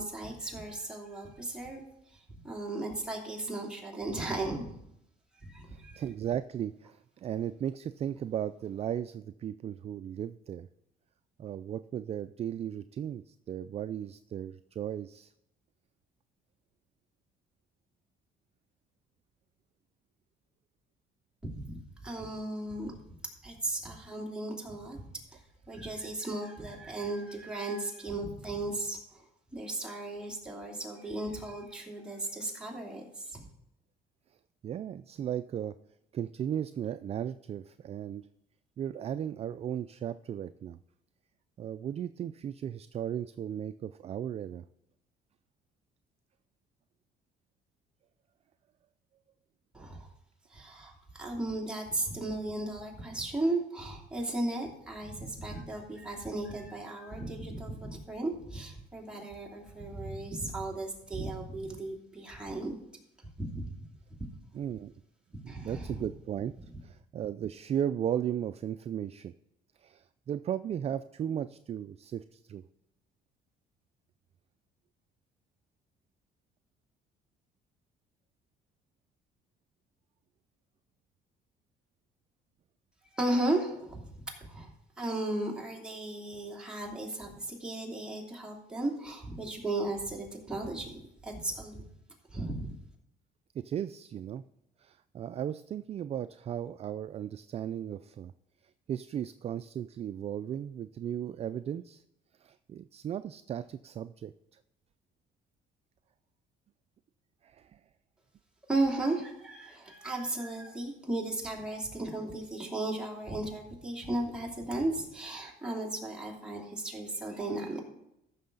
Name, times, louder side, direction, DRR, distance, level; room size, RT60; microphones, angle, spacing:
voice 1, 0.0-1.8 2.1-4.8 5.4-6.0 21.4-22.9 23.4-25.0 25.3-25.4 25.7-29.2 29.5-33.5 49.7-50.1 50.5-62.8 63.4-63.7 65.5-66.1 83.0-84.0 84.4-84.7 85.0-91.9 92.3-92.8 108.7-117.8, right 2 dB, 5° right, -1 dB, 2.7 m, -35 dB
voice 2, 5.7-10.7 11.4-15.3 34.6-35.7 36.1-38.2 38.8-40.8 41.6-44.6 64.5-64.9 65.4-66.5 66.8-69.3 69.8-72.6 93.5-94.4 94.8-98.3 98.9-102.0 102.4-104.3 107.4-107.8, right 9 dB, 40° right, 13 dB, 0.3 m, -36 dB
14.5 x 6.3 x 3.9 m, 0.82 s
cardioid pair, 110°, 17 cm